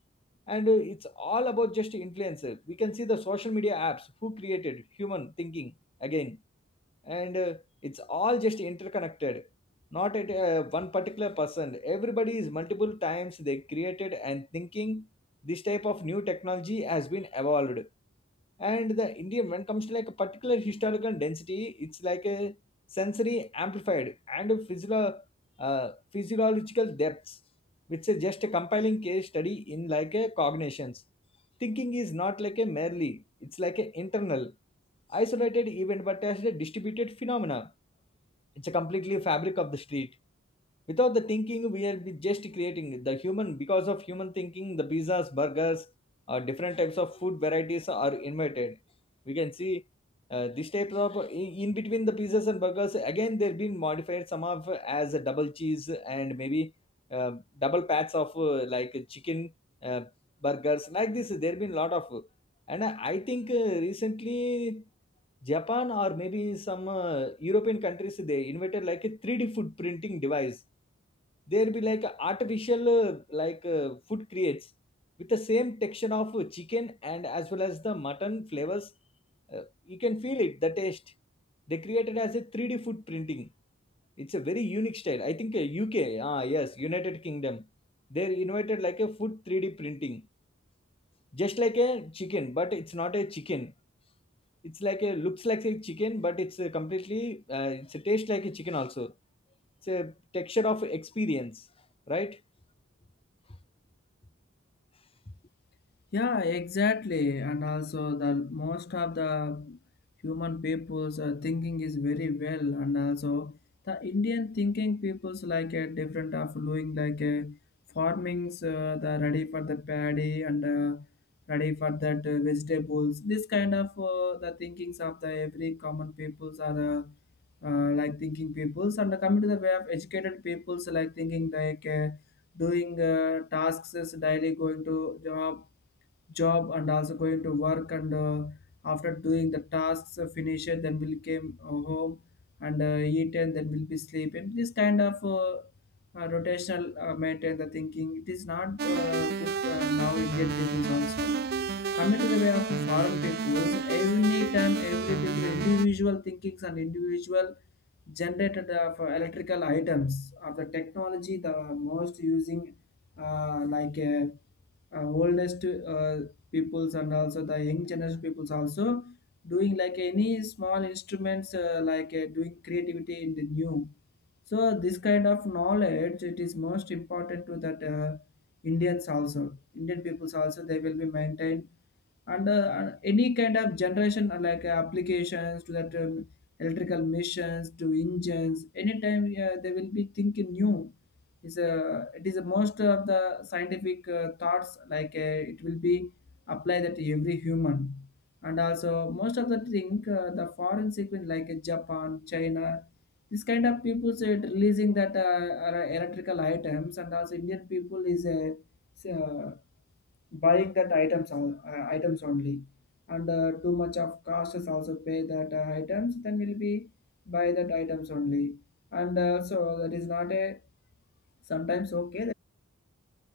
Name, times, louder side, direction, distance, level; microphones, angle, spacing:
voice 1, 0.5-5.7 6.0-6.4 7.1-9.5 9.9-15.1 15.4-17.9 18.6-22.6 22.9-25.2 25.6-27.4 27.9-31.0 31.6-34.5 35.1-37.7 38.6-40.1 40.9-45.9 46.3-48.8 49.3-49.8 50.3-56.7 57.1-59.5 59.8-60.1 60.4-62.3 62.7-64.8 65.4-70.6 71.5-74.7 75.2-78.9 79.5-81.0 81.7-83.5 84.2-87.7 88.1-90.3 91.3-93.7 94.6-99.1 99.8-101.6 102.1-102.4, left 2 dB, 25° left, 0.9 m, -30 dB
voice 2, 106.1-109.8 110.2-113.6 113.9-117.6 118.0-121.1 121.5-127.1 127.6-132.2 132.6-135.6 136.3-138.6 138.8-142.2 142.6-145.7 146.1-151.3 151.9-157.6 158.1-162.7 163.2-164.4 164.9-169.2 169.4-173.9 174.5-178.2 178.6-181.7 182.3-186.3 186.6-190.9 191.4-196.1 196.5-198.1 198.4-202.9 203.3-208.6 209.0-209.6 210.3-212.7 213.1-216.9 217.3-218.6 218.9-220.6 221.5-222.3, left 4 dB, 45° left, 0.5 m, -29 dB
sound 1, 148.8-155.9, right 5 dB, 45° right, 0.4 m, -30 dB
head